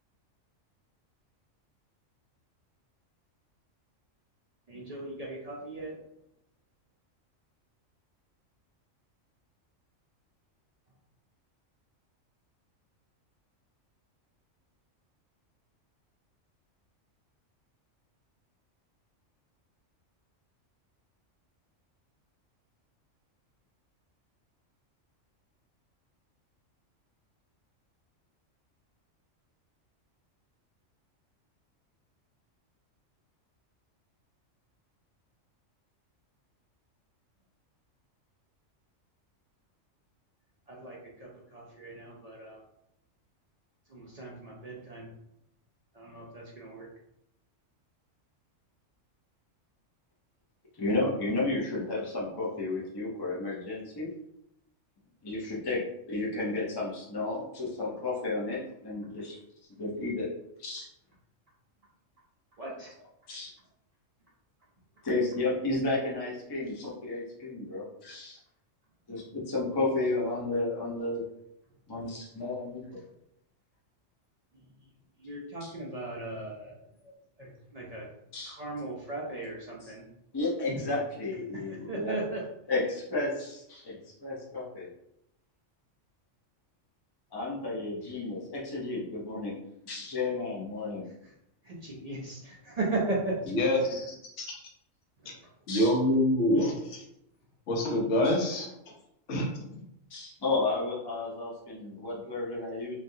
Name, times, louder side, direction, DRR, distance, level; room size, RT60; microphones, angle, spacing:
voice 1, 4.7-6.0 40.7-42.6 43.9-45.1 45.9-46.9 62.6-62.9 75.2-77.1 77.4-78.1 78.4-80.1 81.5-82.4 91.0-91.3 91.6-93.9 95.2-95.4, right 2 dB, 70° right, -4 dB, 0.3 m, -37 dB
voice 2, 50.8-54.1 55.2-55.8 56.1-59.4 59.8-60.3 60.6-60.9 63.3-63.5 65.0-68.4 69.1-71.2 71.9-73.0 78.3-78.5 80.3-82.1 82.7-84.9 87.3-89.5 89.9-91.0 95.7-95.9 98.2-98.4 100.1-103.0, left 2 dB, 35° left, -5 dB, 0.4 m, -32 dB
voice 3, 93.5-94.5 95.7-97.0 97.7-98.7 99.3-99.8, left 1 dB, 65° left, -1 dB, 1.0 m, -26 dB
3.2 x 2.3 x 2.6 m, 0.80 s
omnidirectional pair, 1.3 m